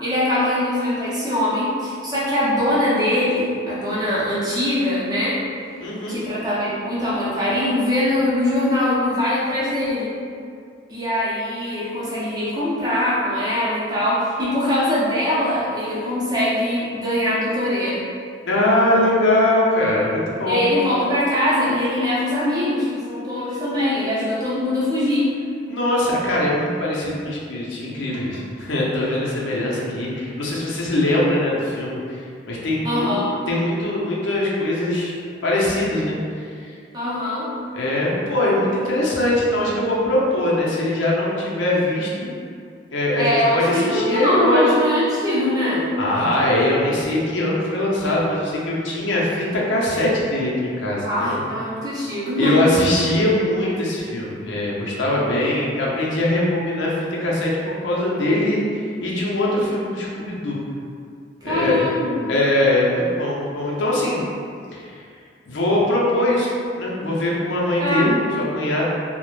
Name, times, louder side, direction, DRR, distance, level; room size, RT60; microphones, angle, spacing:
voice 1, 0.0-5.4 6.1-10.1 10.9-18.1 20.5-25.3 32.8-33.3 36.9-37.5 43.2-45.9 51.0-52.6 61.4-62.3 67.8-68.1, left 1 dB, 20° right, -9 dB, 0.6 m, -22 dB
voice 2, 5.8-6.2 18.4-20.7 25.7-35.1 35.4-36.7 37.7-42.3 42.9-44.7 46.0-51.4 52.4-56.9 57.2-57.5 57.8-60.6 61.4-61.9 62.3-64.2 64.7-65.0 65.5-66.5 66.8-68.8, left 1 dB, 90° left, -5 dB, 0.6 m, -22 dB
2.4 x 2.1 x 3.1 m, 2.3 s
head